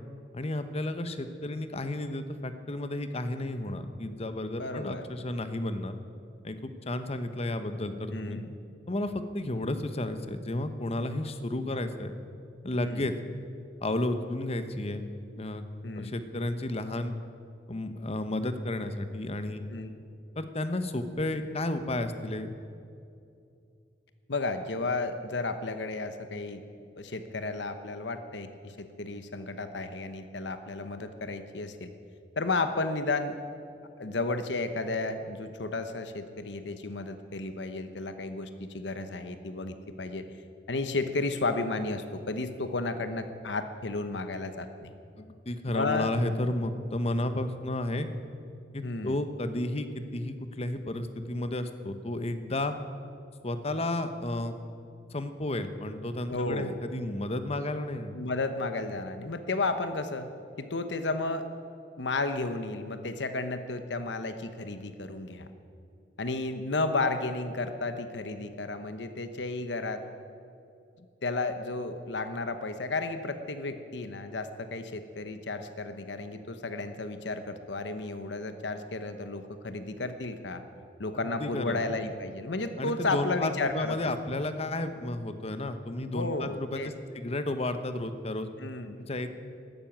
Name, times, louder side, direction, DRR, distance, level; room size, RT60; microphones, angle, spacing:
voice 1, 0.3-6.0 6.4-8.4 8.9-12.1 12.6-13.1 13.8-15.1 15.4-15.6 15.9-17.1 17.7-19.6 20.4-22.6 45.2-48.1 48.7-52.8 53.4-54.5 55.1-58.1 81.1-81.8 82.8-88.5 89.0-89.3, left 1 dB, 35° left, 9 dB, 1.0 m, -32 dB
voice 2, 4.6-5.0 8.1-8.6 12.8-13.1 15.8-16.1 19.7-20.0 24.3-26.6 27.0-31.9 32.4-33.3 34.0-40.3 40.7-44.9 45.7-46.1 48.8-49.2 56.3-56.8 58.1-60.3 60.6-61.4 62.0-65.5 66.2-70.0 71.2-80.6 81.0-84.0 86.1-86.9 88.6-89.0, left 3 dB, 80° left, 9 dB, 1.0 m, -33 dB
13.0 x 12.5 x 9.0 m, 2.5 s
head